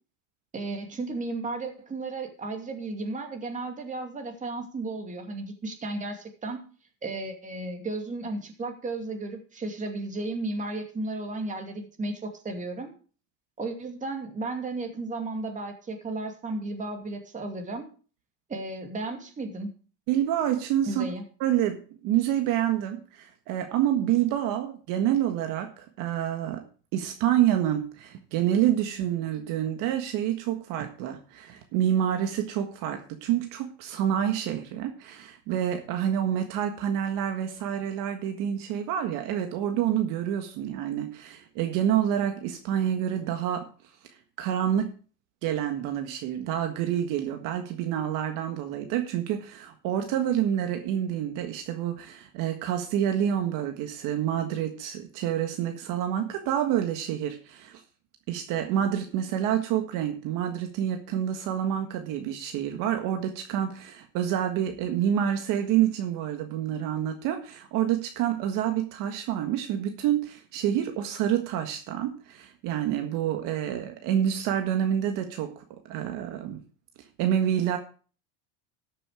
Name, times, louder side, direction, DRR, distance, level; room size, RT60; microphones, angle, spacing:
voice 1, 0.5-6.6 7.0-12.9 13.6-17.9 18.5-19.7 20.9-21.2, right 2 dB, 20° right, 4 dB, 2.5 m, -34 dB
voice 2, 20.1-21.0 21.4-26.6 26.9-43.7 44.4-44.9 45.4-57.8 58.3-76.6 77.2-77.8, right 10 dB, 55° right, 6 dB, 1.6 m, -28 dB
13.0 x 7.0 x 4.9 m, 0.39 s
supercardioid pair, 130°, 38 cm